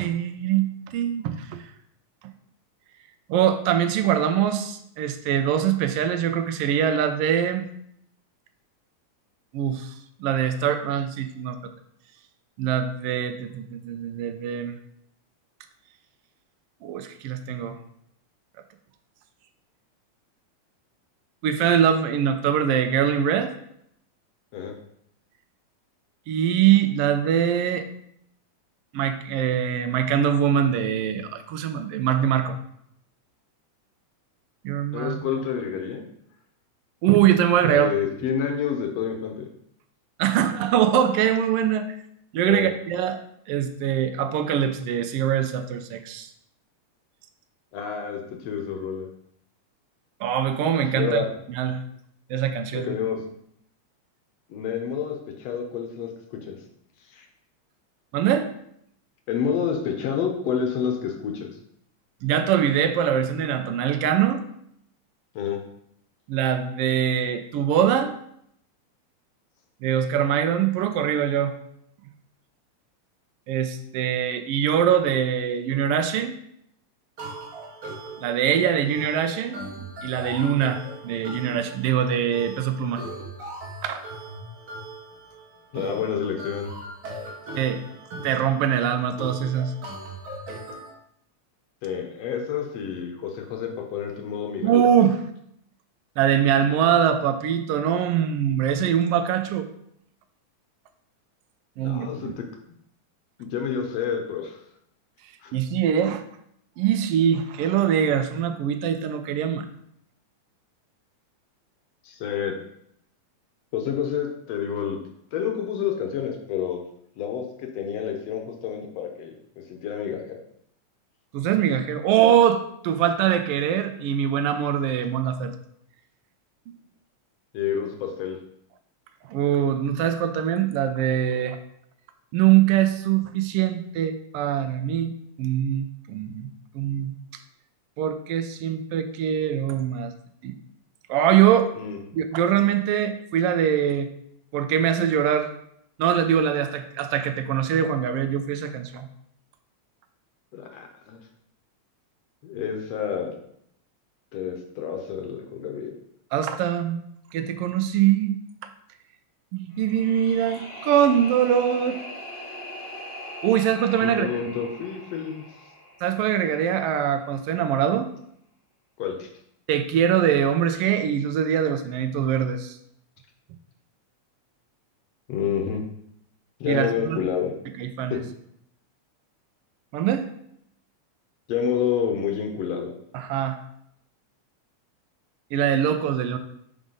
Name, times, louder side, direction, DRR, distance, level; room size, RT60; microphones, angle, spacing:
voice 1, 0.0-1.6 3.3-7.7 9.5-9.9 10.2-11.6 12.6-14.8 16.8-17.8 21.4-23.5 26.3-27.9 28.9-32.6 34.6-35.2 37.0-37.9 40.2-42.0 42.3-43.2 43.5-46.3 50.2-51.8 52.3-53.0 58.1-58.5 62.2-64.4 66.3-68.1 69.8-71.6 73.5-76.3 78.2-79.6 80.0-83.0 83.8-84.0 87.5-87.8 88.2-89.7 94.6-95.2 96.2-99.7 101.8-102.4 105.5-106.2 106.8-109.7 121.3-125.5 129.3-131.6 132.3-136.5 136.7-137.1 138.0-140.1 140.4-140.6 141.1-141.7 142.1-144.1 144.5-145.5 146.0-149.1 156.3-157.1 157.3-158.4 159.5-162.0 163.4-164.3 166.0-168.1 169.7-172.8 176.7-177.2 177.8-178.2 179.9-180.3 183.1-183.6 185.5-186.4, right 9 dB, 85° right, 8 dB, 1.3 m, -23 dB
voice 2, 34.9-36.0 37.6-39.5 42.5-42.7 47.7-49.1 50.9-51.3 52.7-53.2 54.5-56.6 57.1-57.3 59.3-61.5 65.4-65.6 85.7-86.7 91.8-94.7 101.8-102.5 103.4-104.6 105.4-105.5 112.0-112.6 113.7-115.0 115.3-116.8 117.2-119.4 119.7-120.4 127.5-128.4 141.8-142.0 150.5-151.2 152.4-153.3 154.3-155.9 164.0-165.5 169.0-169.3 175.3-175.8 176.6-177.5 178.1-178.2 181.5-182.9, left 8 dB, 70° left, 3 dB, 1.7 m, -28 dB
sound 1, 77.2-90.9, right 2 dB, 55° right, 1.6 m, -39 dB
sound 2, 159.7-166.8, equal, 45° left, 0.7 m, -40 dB
5.5 x 4.9 x 3.8 m, 0.72 s
omnidirectional pair, 3.3 m